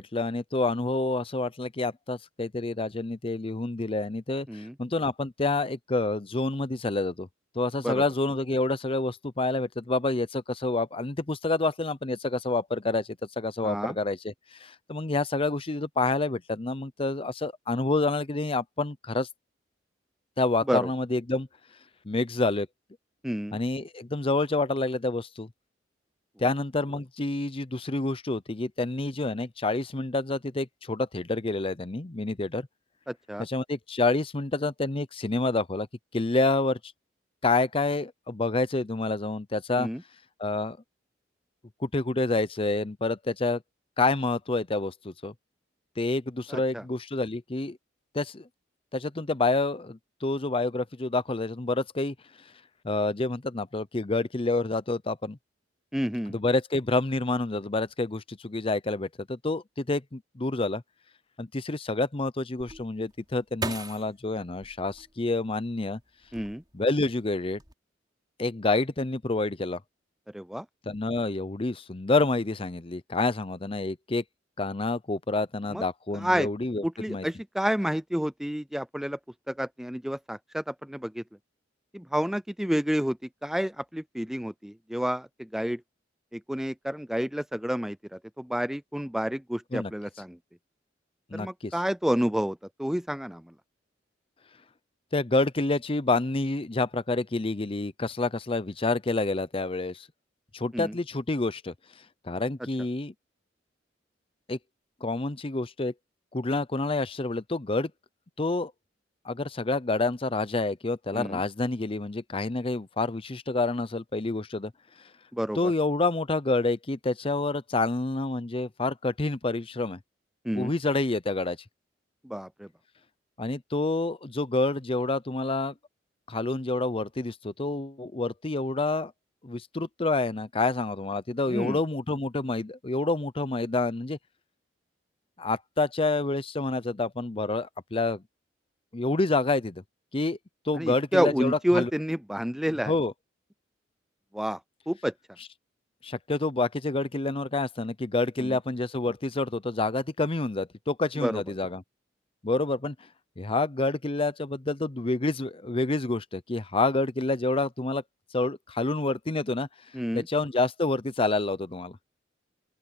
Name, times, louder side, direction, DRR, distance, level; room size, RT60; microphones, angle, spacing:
voice 1, 0.0-7.3 7.5-13.1 13.4-19.3 20.4-21.5 22.0-22.7 23.5-25.5 26.4-32.7 33.4-35.9 36.1-36.8 37.4-39.9 40.4-40.8 41.8-43.6 44.0-45.3 46.0-47.8 48.1-48.5 48.9-52.1 52.8-55.4 56.3-60.8 61.4-66.0 66.7-67.6 68.4-69.8 70.9-74.2 74.6-77.3 89.7-89.9 91.3-91.7 95.1-100.1 100.5-101.7 102.3-103.1 104.5-104.6 105.0-105.9 106.3-107.9 108.4-108.7 109.2-114.7 115.6-120.0 120.5-121.6 123.4-125.7 126.3-129.1 129.4-134.2 135.4-138.2 138.9-139.8 140.1-140.4 140.7-141.9 142.9-143.1 146.0-151.8 152.4-152.9 153.4-158.0 158.3-159.7 160.1-162.0, left 2 dB, 30° left, 0.7 m, -28 dB
voice 2, 13.6-14.0 20.7-20.9 23.2-23.6 26.4-26.5 33.1-33.5 39.8-40.0 46.5-46.8 55.9-56.4 66.3-66.6 70.3-70.7 75.7-75.8 76.1-76.5 76.8-79.2 79.5-81.2 81.9-83.2 83.4-85.8 86.3-90.4 91.3-93.5 100.7-100.9 111.1-111.4 115.3-115.7 120.4-120.7 122.2-122.7 131.5-131.8 140.8-142.9 144.3-144.6 144.9-145.1 148.4-148.6 151.2-151.4 159.9-160.3, equal, ahead, 0.4 m, -29 dB
sound 1, 62.6-65.7 66.2-67.0 67.3-67.7, right 2 dB, 25° right, 4.4 m, -39 dB
open air
head